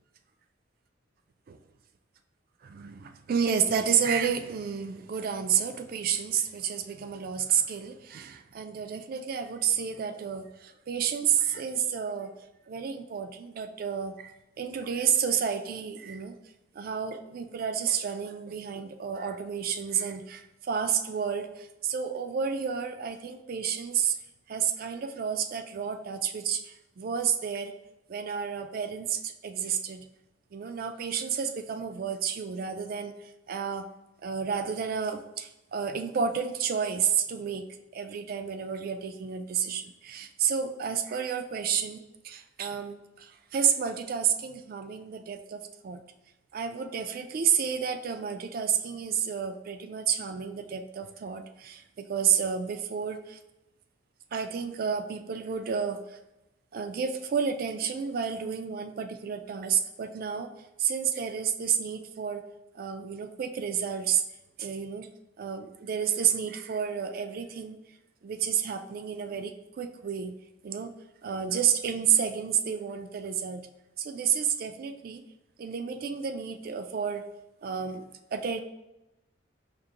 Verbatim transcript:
Yes, that is a very mm, good answer to patience, which has become a lost skill. And uh, definitely, I would say that uh, patience is uh, very important. But uh, in today's society, you know, how people are just running behind uh, automations and fast world. So over here, I think patience has kind of lost that raw touch which was there when our uh, parents existed. You know, now patience has become a virtue rather than uh, uh, rather than a uh, important choice to make every time whenever we are taking a decision. So as per your question, um, is multitasking harming the depth of thought? I would definitely say that uh, multitasking is uh, pretty much harming the depth of thought, because uh, before, I think uh, people would uh, uh, give full attention while doing one particular task. But now, since there is this need for uh, you know quick results, uh, you know uh, there is this need for uh, everything which is happening in a very quick way. You know, uh, just in seconds they want the result. So this is definitely limiting the need uh, for um, attention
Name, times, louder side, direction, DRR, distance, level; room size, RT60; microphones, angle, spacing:
voice 1, 2.6-12.3 12.7-16.4 16.7-24.2 24.5-27.7 28.1-30.1 30.5-33.9 34.2-37.6 37.9-46.0 46.5-53.4 54.3-56.2 56.7-60.5 60.8-62.4 62.7-64.2 64.6-65.1 65.4-67.8 68.2-70.3 70.6-70.9 71.2-73.7 74.0-75.2 75.6-77.2 77.6-78.0 78.3-78.6, right 7 dB, 50° right, 8 dB, 0.3 m, -30 dB
5.0 x 2.5 x 2.8 m, 0.95 s
head